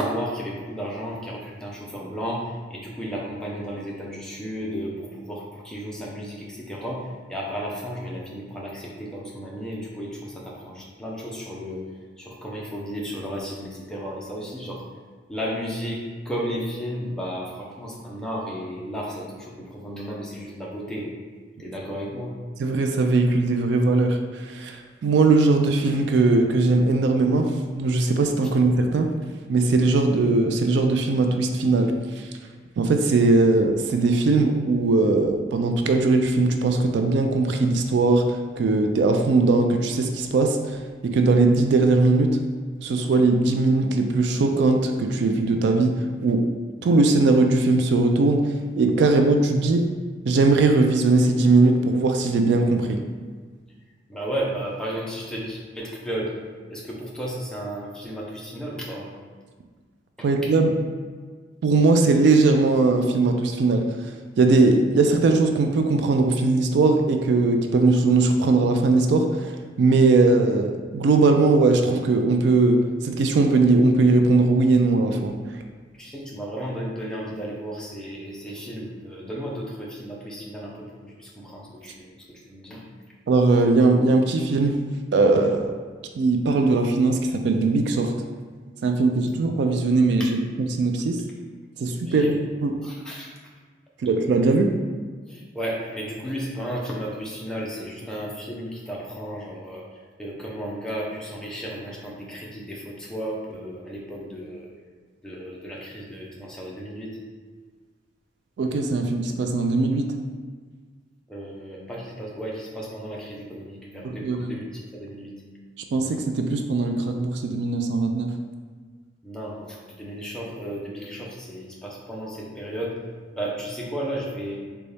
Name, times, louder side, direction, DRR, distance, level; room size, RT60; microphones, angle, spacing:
voice 1, 0.0-7.0 7.3-11.8 12.2-14.8 15.3-21.1 21.6-22.3 54.1-56.3 56.7-59.1 76.0-82.8 90.2-90.3 92.1-92.4 92.8-93.3 95.3-99.8 100.2-104.7 105.2-107.1 111.3-115.3 119.2-123.0 123.3-124.6, equal, 5° left, -4 dB, 0.5 m, -33 dB
voice 2, 22.6-29.1 29.5-32.3 32.8-42.4 42.8-46.5 46.8-49.9 50.3-53.0 60.2-60.7 61.6-69.5 69.8-75.3 83.3-84.8 85.1-85.7 86.2-88.1 88.8-91.2 91.8-92.3 92.6-92.7 94.0-94.7 108.6-110.1 114.0-114.6 115.9-118.3, right 3 dB, 65° right, 5 dB, 0.3 m, -20 dB
4.0 x 2.3 x 3.3 m, 1.5 s
head